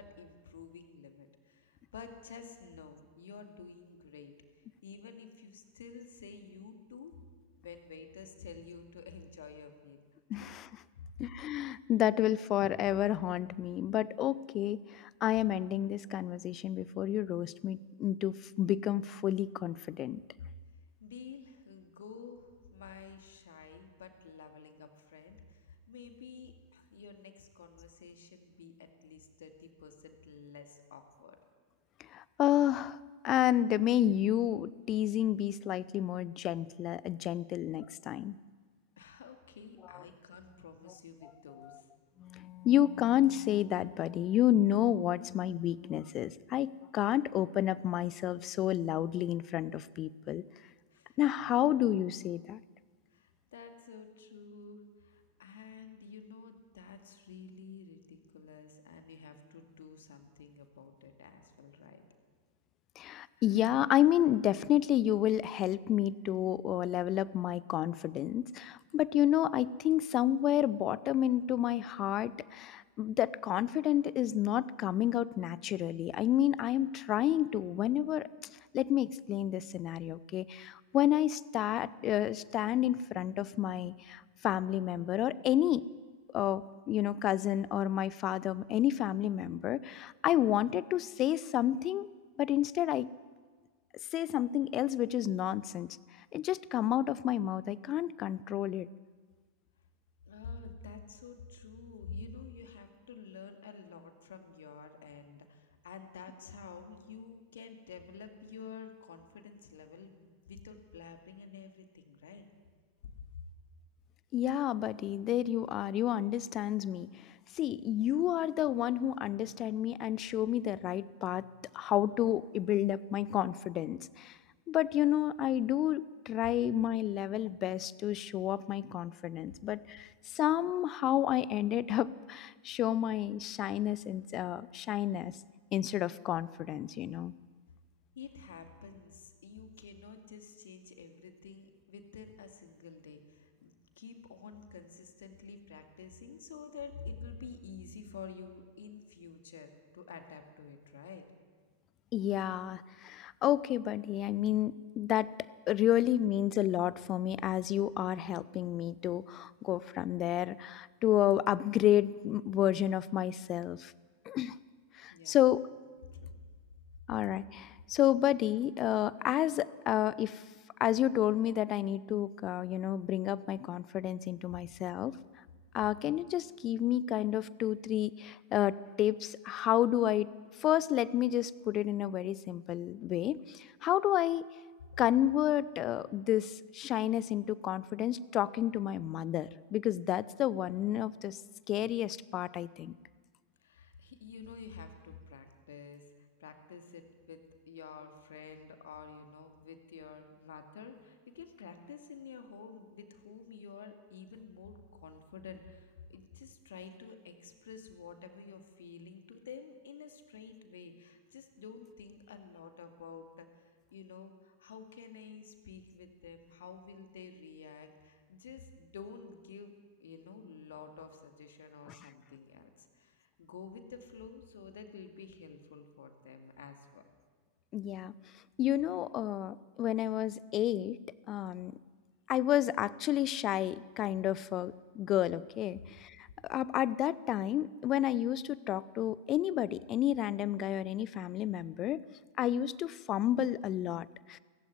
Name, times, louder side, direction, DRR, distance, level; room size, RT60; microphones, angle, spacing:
voice 1, 0.0-7.1 7.6-11.1 21.0-31.4 39.0-41.9 50.9-51.8 53.1-62.0 63.4-63.5 100.3-112.4 138.2-151.3 165.1-165.4 166.1-166.4 184.9-185.0 193.6-219.7 220.0-227.0 235.8-235.9, left 6 dB, 60° left, 7 dB, 2.2 m, -50 dB
voice 2, 10.3-10.7 11.2-20.2 32.0-33.0 33.2-38.3 39.9-40.0 42.2-50.4 51.2-52.6 63.0-78.3 78.7-85.8 86.3-92.1 92.4-93.1 94.1-95.9 96.3-98.9 114.3-117.2 117.5-121.4 121.7-124.4 124.7-135.3 135.7-137.3 152.1-155.3 155.7-163.9 164.3-164.6 164.9-165.6 167.1-170.4 170.8-175.2 175.7-180.3 180.6-184.4 185.0-191.4 191.7-192.9 227.7-228.1 228.6-231.0 231.3-231.7 232.3-242.0 242.4-244.4, left 12 dB, 35° left, 20 dB, 0.6 m, -30 dB
19.5 x 15.0 x 9.5 m, 1.5 s
figure-of-eight pair, 90°, 0 cm